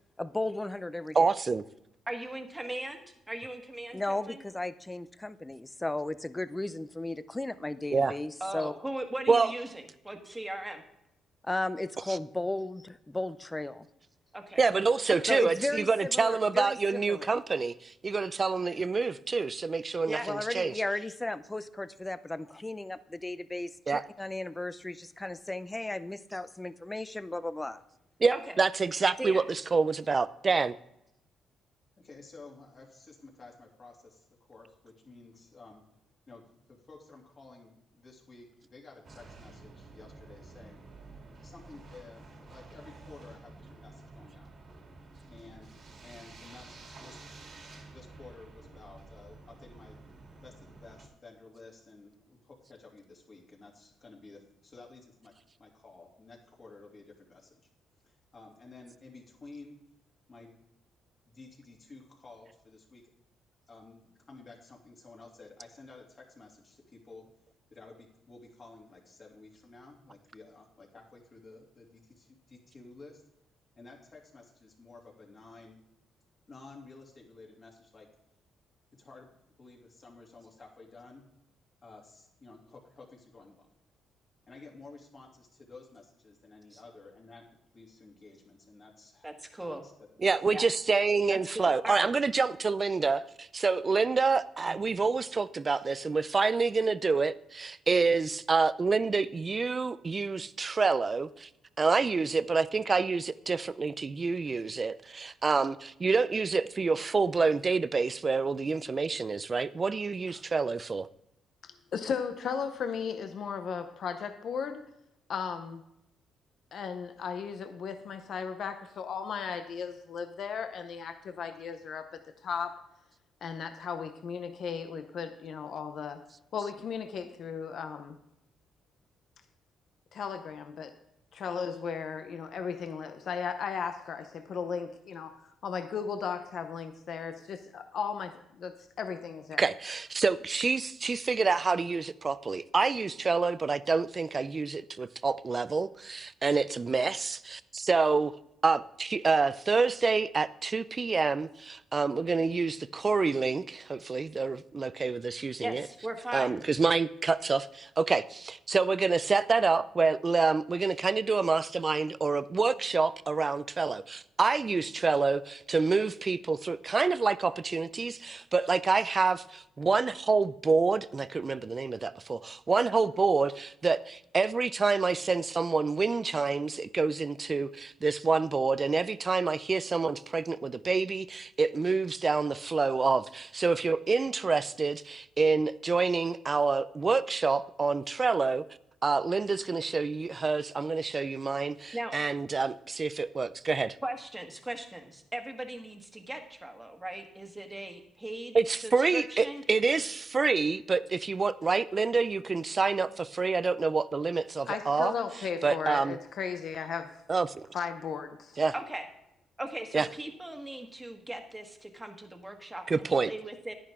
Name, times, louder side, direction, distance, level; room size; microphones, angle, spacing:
voice 1, 0.2-1.3 3.9-8.7 11.4-13.9 15.3-17.3 20.2-27.8, left 2 dB, 15° left, 0.5 m, -35 dB
voice 2, 1.1-1.6 7.9-8.1 9.3-9.5 12.1-12.2 14.6-20.7 23.9-24.0 28.2-30.7 90.2-101.5 101.8-111.1 139.6-148.4 148.6-155.9 156.3-188.6 189.0-194.0 198.5-205.1 205.6-206.2 207.3-207.6 208.6-208.7 209.9-210.1 212.9-213.3, right 4 dB, 35° right, 0.4 m, -27 dB
voice 3, 2.1-3.0 3.3-4.4 8.4-10.8 14.3-14.6 15.3-15.4 20.1-20.3 26.3-26.4 28.3-28.5 29.2-29.4 86.7-86.8 89.2-89.8 90.5-90.7 91.3-92.1 94.6-94.8 155.6-156.6 191.9-192.1 194.0-199.6 208.7-209.0 209.6-213.7, right 1 dB, 10° right, 1.6 m, -38 dB
voice 4, 32.0-35.8 36.3-40.8 41.4-44.5 45.3-45.8 46.0-47.2 47.9-50.0 50.4-55.3 55.6-57.6 58.0-59.8 60.3-60.6 61.3-63.0 63.7-67.2 67.7-73.2 73.8-75.8 76.5-78.1 78.9-81.2 81.8-83.7 84.5-89.9 90.3-90.4, left 3 dB, 40° left, 2.7 m, -53 dB
sound 1, 39.0-51.1, right 3 dB, 50° right, 2.1 m, -51 dB
voice 5, 111.6-114.8 115.3-115.8 116.7-122.7 123.4-126.2 126.5-128.2 130.1-130.9 131.3-135.3 135.6-139.6 204.7-207.2 207.7-208.6, left 6 dB, 60° left, 0.8 m, -36 dB
10.5 x 10.0 x 3.7 m
cardioid pair, 90°, 0 cm